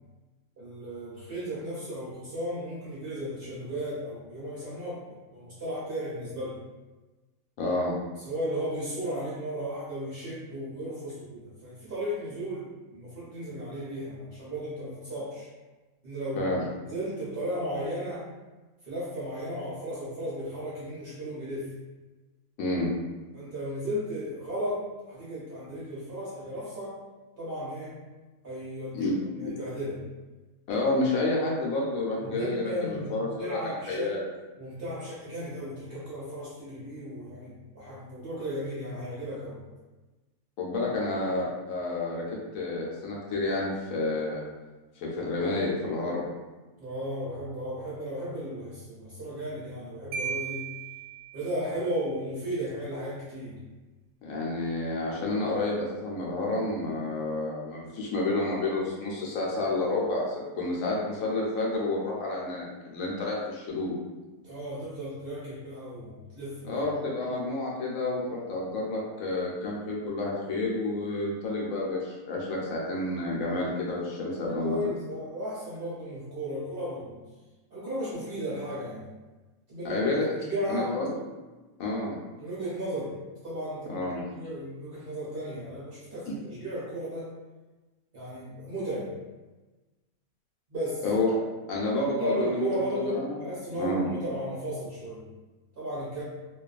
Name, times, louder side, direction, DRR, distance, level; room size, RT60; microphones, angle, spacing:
voice 1, 0.6-5.0 5.3-6.6 8.3-12.6 12.9-15.5 16.0-16.5 16.8-18.2 18.8-21.7 23.3-27.0 27.4-28.0 28.4-29.1 29.3-30.0 32.2-33.1 33.4-34.1 34.6-39.6 46.8-50.6 51.3-53.6 64.4-66.8 74.5-77.2 77.7-79.0 79.7-80.9 82.4-83.1 83.4-84.0 84.3-87.3 88.1-89.1 90.7-91.0 92.2-95.3 95.7-96.2, equal, 50° right, -9 dB, 0.7 m, -35 dB
voice 2, 7.6-8.0 16.4-16.7 22.6-22.9 28.9-29.5 30.7-34.2 40.6-42.2 42.5-44.4 45.0-46.3 54.2-64.0 66.6-74.8 79.8-80.3 80.7-81.1 81.8-82.2 83.9-84.2 86.2-86.3 91.0-91.3 91.7-93.4 93.8-94.1, left 2 dB, 70° left, -3 dB, 1.0 m, -30 dB
Marimba xylophone, 50.1-51.9, right 7 dB, 75° right, 1.0 m, -36 dB
2.5 x 2.3 x 2.3 m, 1.2 s
omnidirectional pair, 1.5 m